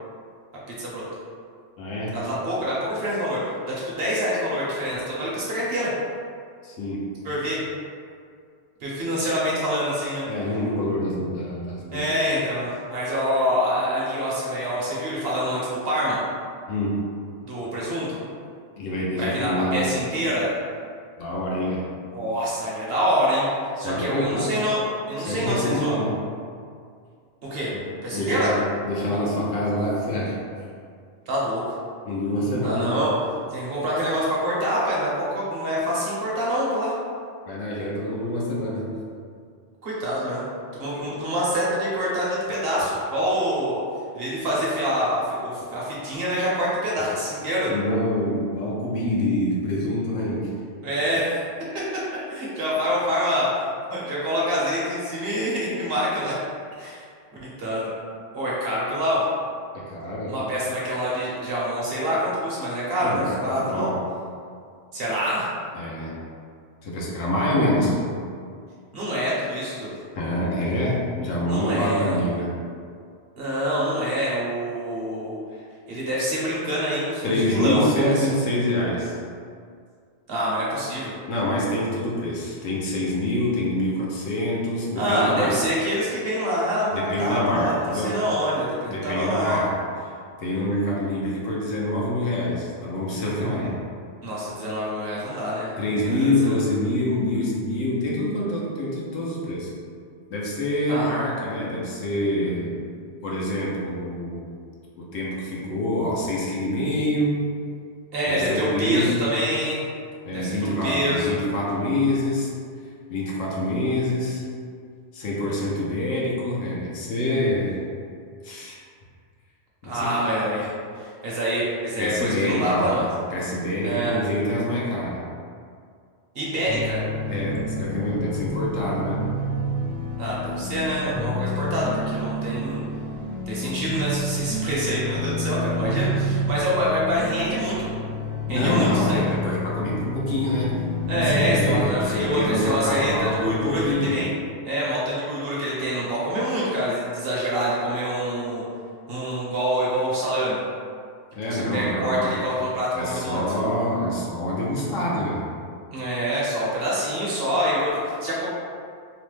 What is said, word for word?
A pizza brotou. É. Ela tá pouco, é pouca diferença de valor. Dá tipo dez reais de valor de diferença. Então vale pra você pegar inteira. Sim. Por ver. Financeiramente falando assim, né? É, não o valor das, das, das... É, então. Mas ó, ali, ó, você, ó, você viu ele falando antes do Parma? Hum. Do presunto? Ele vai, vai virar uma peça inteira. Da hora, hein? Nossa, aí é da hora, hein? Só que eu não sei não. Eu não sei não se eles vão. O quê? Peça inteira? Deixar lá na sua casa lá, sério. Tá louco. Em duas semanas. Não, tem que comprar aquele negócio pra cortar, pai. Não é fácil cortar não, lá. Vai na janta por uma semana. Coitado, né? Uma seta de cortar de pedaço. Igual ele fazer a, a fitinha, né? Já corta em pedaço. Entendeu? Dá um cubinho de, de presunto, né? É. Já vai o Parma. Já coloca azeite em cima e máquina. Coitado. Pô, é caro lá. É caro. Uma peça daquela de jamão, sei lá quanto custa, mas é caro, não é barato não. Será? É. Você pensa que era mais ou menos? Não é tudo isso. É, é. Jamão não é. Não, não é. O... Ele deve ser brincando aí com três mil novecentos e seis reais. Ah, não é possível. Não, mas tem todo o preço. Tem de seis mil, tem de mil e quatrocentos. Ah, deve ser aqueles que vem lá. Depende da marca. Não sei de onde. Depende da marca. Tem no Mercado Livre por dezenove mil reais. Mas não precisa ter mais. Nossa, dezenove mil reais não dá, né? três mil, doze mil, mil, tem tudo, tem tudo, todos os preços. Deve ser ah. marca, né? Deve ser, por exemplo, o tempo que ficou, ó, seis quilos e meio. É, deve ter o peso também. É, vinte e quatro meses, vinte e quatro meses, cem por cento ibérico, né? Deve ser. Ah, velho. Essa aí, essa aí é coisa que não dá pra nós. Peça ibérica, é um jeito mais caro. Ibérica? É, isso daqui deve ser importado, né? Ah, deve ser, né? Alguma coisa importada, porque não tem, tem sentido, né? Se esse preço aí, meu Deus do céu, imagina. Mas ó, vai, vai rende muito. Rende muito isso daí. Pode pra comer um pouquinho, né? É, é, esse negócio aí da gordura que ele tem. É, o montante de gordura que ele tem. Não pode comer muito, cara. Exagerado de comer um. um igual, igual o salame. É, você pega, corta e coloca no prato. É só, é só degustado, né? É, só um pedacinho só. Eu, se a,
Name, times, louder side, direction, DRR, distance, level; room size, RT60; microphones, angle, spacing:
voice 1, 0.7-1.0 2.1-3.4 3.7-5.9 7.2-7.6 8.8-10.3 11.9-16.2 17.5-18.2 19.2-20.5 22.1-23.5 23.8-24.8 25.1-26.0 27.4-27.7 28.0-28.5 31.3-31.8 32.6-33.1 33.5-36.9 39.8-43.8 44.1-47.7 50.8-51.4 52.3-53.5 53.9-56.3 56.8-57.0 57.4-57.9 58.3-59.2 60.3-63.9 64.9-65.5 68.9-69.9 71.5-72.2 73.4-75.4 75.9-78.3 80.3-81.1 85.0-89.6 94.2-95.7 96.0-96.6 100.9-101.1 108.1-109.8 110.3-111.4 119.8-123.1 123.8-124.2 126.3-127.0 130.2-132.8 133.5-137.9 138.5-139.2 141.1-144.3 144.6-148.6 149.1-150.6 151.5-153.4 155.9-158.5, equal, 60° right, -6 dB, 0.8 m, -26 dB
voice 2, 1.8-2.2 6.6-7.0 10.3-12.0 16.7-16.9 18.8-19.9 21.2-21.8 23.8-24.5 25.2-26.2 27.7-27.8 28.1-28.6 28.8-30.4 32.1-33.0 37.5-38.9 40.9-41.1 47.7-50.5 59.7-60.3 63.0-64.0 65.7-66.1 66.8-68.0 70.2-72.5 77.2-79.2 81.3-85.6 86.9-88.2 88.9-89.7 90.4-93.8 95.8-99.7 100.3-102.8 103.2-104.5 105.0-107.4 108.3-109.3 110.2-112.5 113.1-114.4 115.1-117.8 118.4-118.8 119.8-120.1 122.0-125.2 127.3-129.3 138.5-140.8 141.1-144.2 151.4-152.4 152.9-155.5, left 1 dB, 80° left, -4 dB, 1.0 m, -26 dB
sound 1, 126.7-143.9, left 1 dB, 10° right, 0.4 m, -29 dB
3.0 x 2.0 x 3.1 m, 2.2 s
omnidirectional pair, 1.3 m